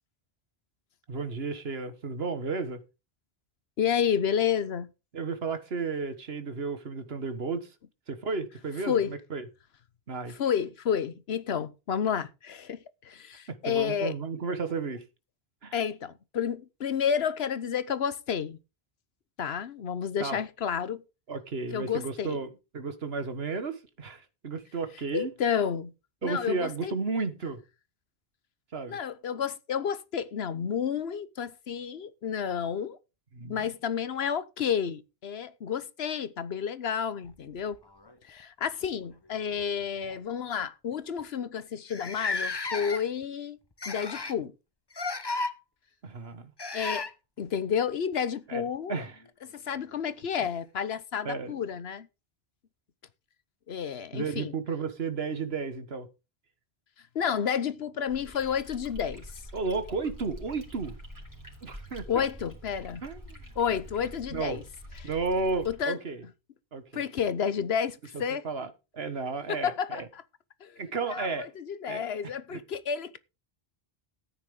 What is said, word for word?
Bom dia, Sheila. Tudo bom? Beleza? E aí, beleza? Eu ouvi falar que você tinha ido ver o filme do Thunderbolts. Você foi? Você foi mesmo? Como é Fui, que foi? Nice. fui, fui. Então, vamos lá. Então vamos, vamos É, vamos conversar sobre isso. é, então, prim- primeiro eu quero dizer que eu gostei, tá? Vamos Tá, deixar claro ok. que eu Mas você gostei. gostou? Você gostou mais ou menos? Você gostou ok? Então, Ou não, eu você ah, gostou gostei. muito? Sabe? Não, eu gos- eu gostei. Não, muito assim, não, Hum, mas também não é ok. É gostei, tá bem legal, entendeu? Assim, é, vamos lá. O último filme que eu assisti da Marvel foi Deadpool. ah, É, entendeu? E é, Deadpool, você sabe como é que é, palhaçada é. pura, né? É, Deadpool enfim. pra você, dez de dez, então. Não, Deadpool pra mim foi oito de dez. Ô, louco, oito? Oito? Oito, pera. Oito, oito de Não. dez. O Não. tan- Ok. Por Ok. quê? Dez de dez pra Deixa você você? falar. É, não, é, é. É, cal- Não, é, oito de é. dez. É porque ele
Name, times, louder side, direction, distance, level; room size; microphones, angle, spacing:
voice 1, 1.1-2.8 5.1-7.7 8.1-9.4 10.1-10.4 13.5-15.1 15.6-15.8 20.2-20.4 21.3-25.3 26.2-27.6 28.7-29.0 33.3-33.7 46.0-46.5 48.5-49.2 51.2-51.6 54.1-56.1 59.5-61.0 61.6-62.2 63.0-63.4 64.3-64.6 65.0-66.2 66.7-67.0 68.1-70.1 70.8-71.5 71.9-72.6, right 4 dB, 75° right, 1.7 m, -33 dB
voice 2, 3.8-4.9 8.9-9.1 10.4-14.1 15.7-18.6 19.4-21.0 21.7-22.4 25.1-25.9 26.2-26.9 28.9-33.0 33.5-37.8 38.3-43.6 43.9-44.5 46.7-47.1 47.4-49.0 49.5-52.1 53.7-54.5 57.1-59.4 62.1-63.0 63.6-64.6 65.7-66.0 66.9-68.4 69.5-70.2 70.6-70.8 71.1-73.2, left 7 dB, 80° left, 1.2 m, -30 dB
sound 1, 37.2-38.4 39.5-39.6 40.0-40.2 40.9-41.0 41.2-41.3 41.9-43.2 43.8-44.4 44.9-45.5 46.6-47.1 49.2-49.3 50.4-50.5, left 3 dB, 25° left, 0.8 m, -34 dB
sound 2, 58.1-65.8, equal, 20° right, 3.5 m, -46 dB
14.0 x 9.4 x 3.7 m
omnidirectional pair, 1.0 m